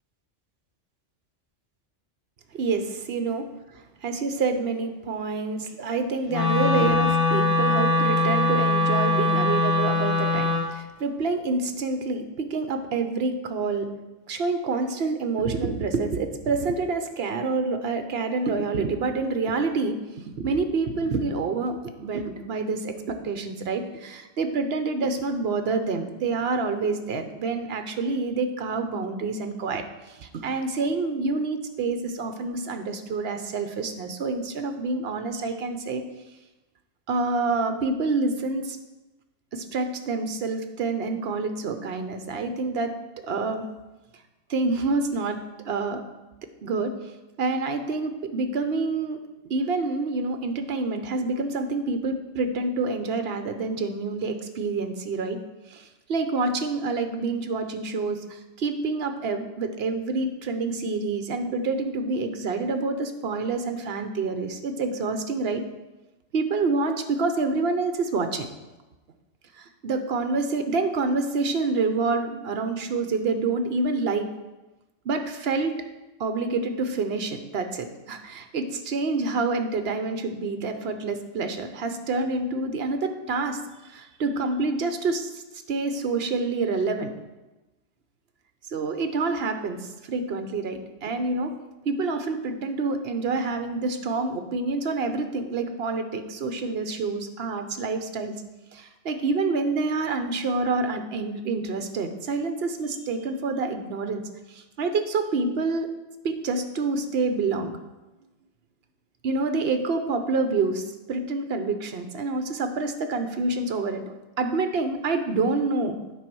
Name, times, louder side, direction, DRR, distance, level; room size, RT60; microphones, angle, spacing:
voice 1, 2.5-3.5 3.7-13.9 14.3-20.0 20.3-36.0 37.1-38.8 39.5-43.0 43.2-43.7 44.5-46.0 46.6-46.9 47.4-49.2 49.5-55.4 55.7-65.6 66.3-68.5 69.6-74.3 75.0-75.7 76.2-85.4 85.7-87.1 88.7-91.5 91.8-98.3 98.7-104.2 104.5-105.9 106.2-107.7 109.2-110.8 111.1-116.0, right 3 dB, 55° right, 7 dB, 1.0 m, -27 dB
Wind instrument woodwind instrument, 6.3-10.7, left 2 dB, 70° left, 2.0 m, -22 dB
9.5 x 4.2 x 6.1 m, 1.1 s
omnidirectional pair, 1.3 m